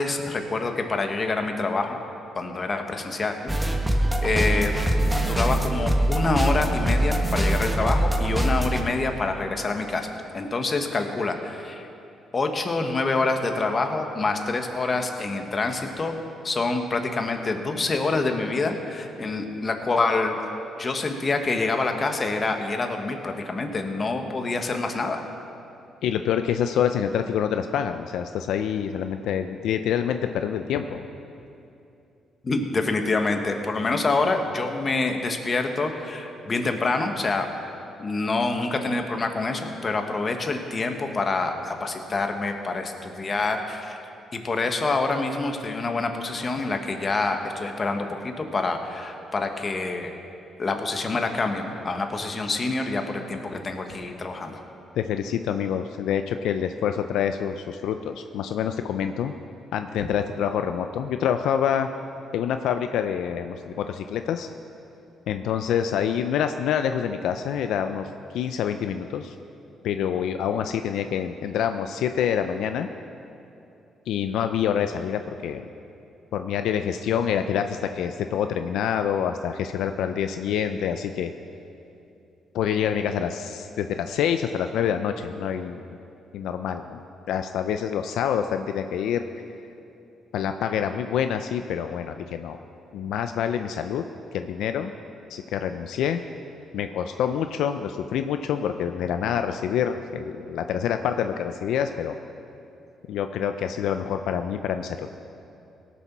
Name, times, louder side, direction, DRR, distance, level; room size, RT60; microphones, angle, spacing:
voice 1, 0.0-2.0 2.3-3.5 3.8-3.9 4.2-4.7 5.3-10.1 10.3-11.9 12.3-16.2 16.4-20.4 20.8-25.2 32.4-37.5 38.0-44.0 44.3-50.1 50.6-54.6 60.0-60.1, left 3 dB, 35° left, 5 dB, 1.3 m, -26 dB
sound 1, 3.5-8.8, right 1 dB, 10° right, 1.2 m, -23 dB
voice 2, 26.0-31.0 55.0-59.3 59.7-61.9 62.3-64.5 65.3-68.1 68.3-69.3 69.8-72.9 74.1-75.6 76.3-81.3 82.5-85.8 86.3-87.0 87.3-89.3 90.3-92.6 92.9-94.0 94.3-94.9 95.3-96.2 96.7-102.1 103.1-105.1, left 8 dB, 80° left, 7 dB, 0.5 m, -26 dB
17.5 x 7.0 x 6.0 m, 2.7 s
cardioid pair, 90°, 0 cm